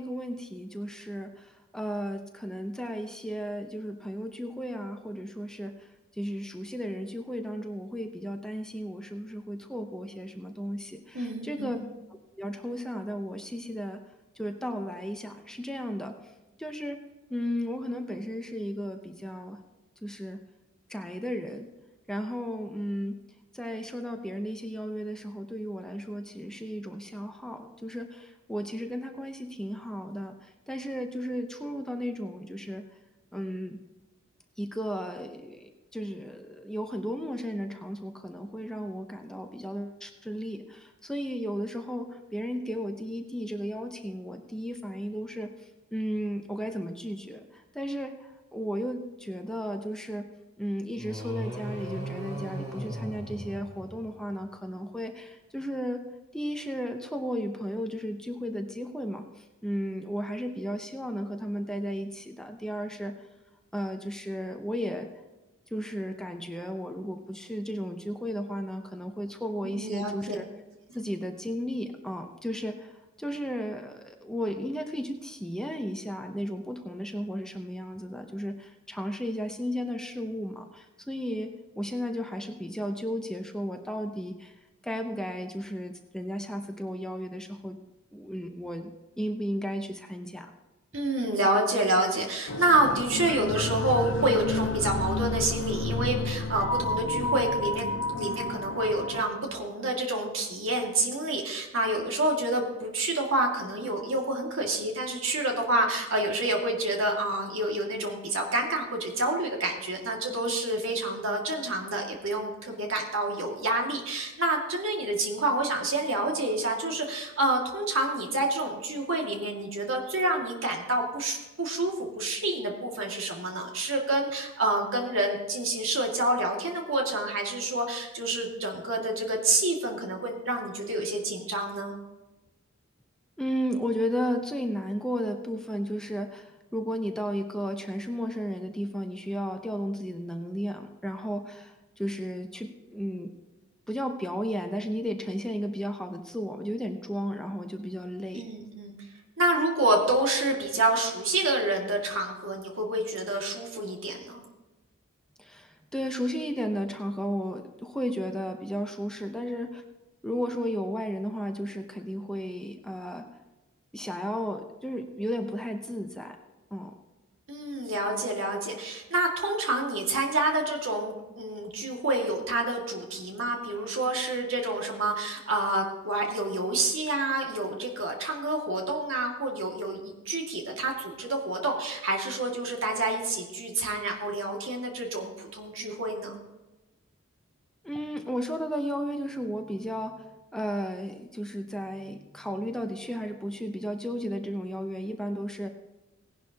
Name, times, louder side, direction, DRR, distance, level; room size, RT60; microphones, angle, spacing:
voice 1, 0.0-5.7 6.2-11.8 12.4-14.0 14.4-16.2 16.6-17.0 17.3-19.6 20.0-20.4 20.9-21.7 22.1-23.2 23.5-32.9 33.3-33.8 34.6-45.5 45.9-50.3 50.6-56.0 56.3-63.1 63.7-65.1 65.7-70.4 70.9-72.9 73.2-81.5 81.8-84.5 84.8-87.8 88.1-90.5 133.4-143.3 143.9-148.4 155.4-159.8 160.2-163.3 163.9-166.4 166.7-167.0 187.8-195.7, equal, 5° left, 4 dB, 0.7 m, -34 dB
voice 2, 11.1-11.7 69.6-70.4 90.9-132.0 148.3-148.9 149.4-154.4 167.5-180.0 180.3-186.4, right 2 dB, 75° right, 2 dB, 2.1 m, -28 dB
sound 1, 51.0-54.3, equal, 30° right, 2.4 m, -37 dB
sound 2, 92.5-99.2, left 3 dB, 65° left, 0.6 m, -31 dB
17.5 x 11.0 x 2.8 m, 1.1 s
head